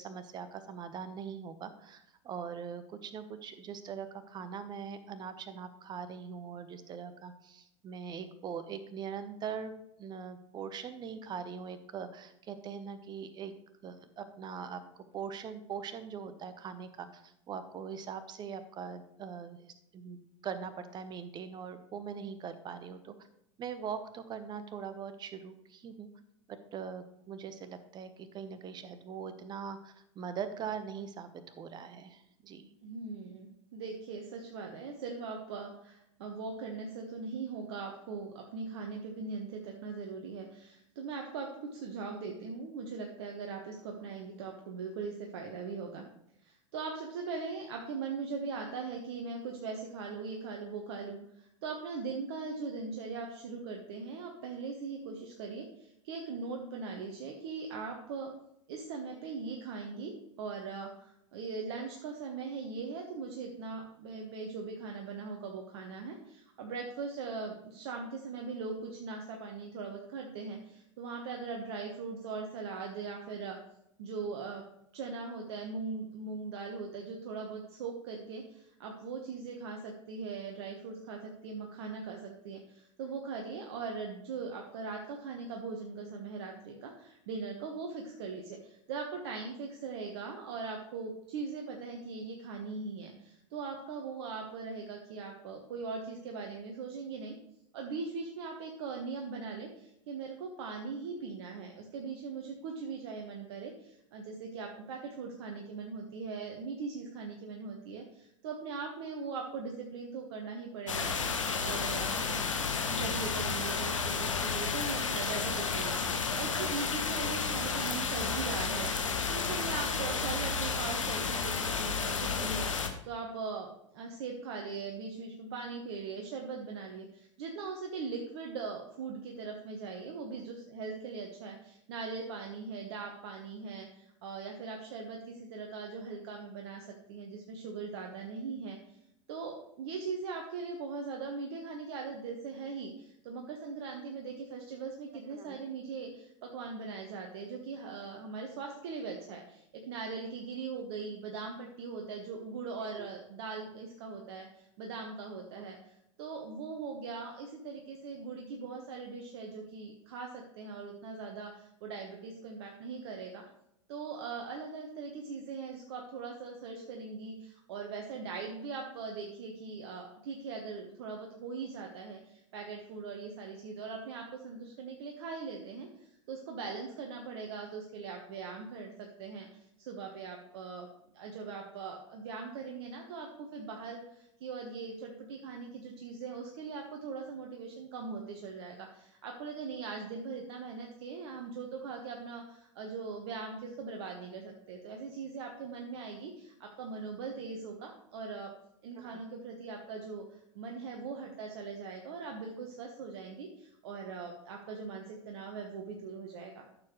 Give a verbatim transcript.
समस्या का समाधान नहीं होगा। और कुछ न कुछ जिस तरह का खाना मैं अनाप-शनाप खा रही हूँ और जिस तरह का मैं एक पो एक निरंतर न पोर्शन नहीं खा रही हूँ, एक कहते हैं ना कि एक अपना आपको पोर्शन पोषण जो होता है खाने का, वो आपको हिसाब से आपका अ, हिस उम, करना पड़ता है मेंटेन, और वो मैं नहीं कर पा रही हूँ। तो मैं वॉक तो करना थोड़ा बहुत शुरू की हूँ, बट मुझे ऐसा लगता है कि कहीं न कहीं शायद वो इतना मददगार नहीं साबित हो रहा है। जी। हुँ। देखिए, सच बात है, सिर्फ़ आप अ, वॉक करने से तो नहीं होगा, आपको अपने खाने पे भी नियंत्रित रखना ज़रूरी है। तो मैं आपको अब कुछ सुझाव देती हूँ, मुझे लगता है अगर आप इसको अपनाएँगी तो आपको बिल्कुल इससे फ़ायदा भी होगा। तो आप सबसे पहले आपके मन में जब ये आता है कि मैं कुछ वैसे खा लूँ, ये खा लूँ, वो खा लूँ, तो अपना दिन का जो दिनचर्या आप शुरू करते हैं, आप पहले से ही कोशिश करिए कि एक नोट बना लीजिए कि आप इस समय पे ये खाएँगी और अ, ये लंच का समय है ये है, तो मुझे इतना में में जो भी खाना बना होगा वो खाना है। और ब्रेकफ़ास्ट अ, शाम के समय भी लोग कुछ नाश्ता-पानी थोड़ा बहुत करते हैं, तो वहाँ पे अगर आप ड्राई फ्रूट्स और सलाद या फिर अ, जो अ, चना होता है, मूँग मूँग दाल होता है, जो थोड़ा बहुत सोक करके आप वो चीज़ें खा सकती है, ड्राई फ्रूट्स खा सकती है, मखाना खा सकती है, तो वो खाइए। और जो आपका रात का खाने का भोजन का समय है, रात्रि का, डिनर का, वो फिक्स कर लीजिए। जब आपका टाइम फिक्स रहेगा और आपको चीज़ें पता है कि ये-ये खानी ही है, तो आपका वो आप रहेगा कि आप कोई और चीज़ के बारे में सोचेंगे नहीं। और बीच-बीच में आप एक नियम बना लें कि मेरे को पानी ही पीना है, उसके बीच में मुझे कुछ भी चाहे मन करे, अ, जैसे कि आपको पैकेट फूड्स खाने की मन होती है, मीठी चीज़ खाने की मन होती है, तो अपने आप में वो आपको डिसिप्लिन तो करना ही पड़ेगा कि पानी तो ज़रूर पीना है। जब भूख लगेगी तब आपको कुछ तो बिल्कुल वैसे तो पिएगा। और उसके बीच-बीच में अगर खाने का मन कर भी रहा है, तो ऐसे में आप फल अपने पास रखिए, जैसे कि अ, है, तो आप अ, सेब खा लिए, बीच-बीच में पानी पी लिए, शरबत बना लिए। जितना हो सके लिक्विड फूड की तरफ में जाइए, वो भी जो हेल्थ के लिए अच्छा है। नारियल पानी है, डाब पानी है, अ, या फिर आप शरबत किसी तरह का जो हल्का में बना सकती हैं, जिसमें शुगर ज़्यादा नहीं है। तो ये चीज़ें आपके लिए बहुत ज़्यादा, मीठे खाने की आदत दिल से है ही, तो मकर संक्रांति में देखिए फेस्टिवल्स में कितने हुँ, सारे मीठे पकवान बनाए जाते हैं, जो कि ह हमारे स्वास्थ्य के लिए भी अच्छा है। एक नारियल की गिरी हो गई, बादाम पट्टी होता है जो गुड़ और अ, दाल इसका होता है, बादाम का होता है। तो वो हो गया, इसी तरीके से गुड़ की बहुत सारी डिश है जो कि खा सकते हैं और उतना ज़्यादा वो डायबिटीज़ को इम्पैक्ट नहीं करेगा। तो अ, अलग-अलग तरह की चीज़ें हैं जिसको आप थोड़ा-सा सर्च करेंगी, और वैसा डाइट भी आप अ, देखिए कि अ, ठीक है अगर थोड़ा बहुत हो ही जाता है पैकेट फूड और ये सारी चीज़ें और अपने आप को संतुष्ट करने के लिए खा ही लेते हैं, तो उसको बैलेंस करना पड़ेगा। तो उसके लिए आप व्यायाम कर सकते हैं। सुबह पे आप अ, जब आप अ, व्यायाम करेंगे ना, तो आपको फिर बाहर की और ये चटपटी खाने की जो चीज़ें हैं उसके लिए आपको थोड़ा-सा मोटिवेशन कम होते चल जाएगा। आपको लगेगा नहीं आज दिन भर इतना मेहनत किए, हम जो तो खा के अपना अ, जो व्यायाम किया उसको बर्बाद नहीं कर सकते। तो ऐसी चीज़ें आपके मन में आएगी, आपका मनोबल तेज़ होगा और अ, इन हुँ, खानों के प्रति आपका जो मन है वो हटता चला जाएगा और आप बिल्कुल स्वस्थ हो जाएँगी और अ, आपका जो मानसिक तनाव है वो भी दूर हो जाएगा।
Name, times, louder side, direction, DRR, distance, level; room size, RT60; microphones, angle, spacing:
voice 1, 0.0-9.7 10.0-13.5 13.8-14.8 15.1-23.1 23.6-26.1 26.5-32.7 112.1-112.4 145.4-145.6 153.0-153.1 155.6-155.7 199.0-199.2, right 7 dB, 25° right, 11 dB, 1.0 m, -42 dB
voice 2, 32.8-46.0 46.4-58.3 58.7-73.6 74.0-74.6 74.9-97.3 97.7-111.1 111.6-112.1 112.9-138.8 139.3-163.4 163.9-180.9 181.1-198.5 198.8-200.2 200.5-206.6, right 4 dB, 50° right, 2 dB, 1.3 m, -40 dB
sound 1, 110.9-122.9, left 5 dB, 75° left, 1.2 m, -32 dB
13.0 x 7.1 x 3.1 m, 0.79 s
figure-of-eight pair, 90°, 17 cm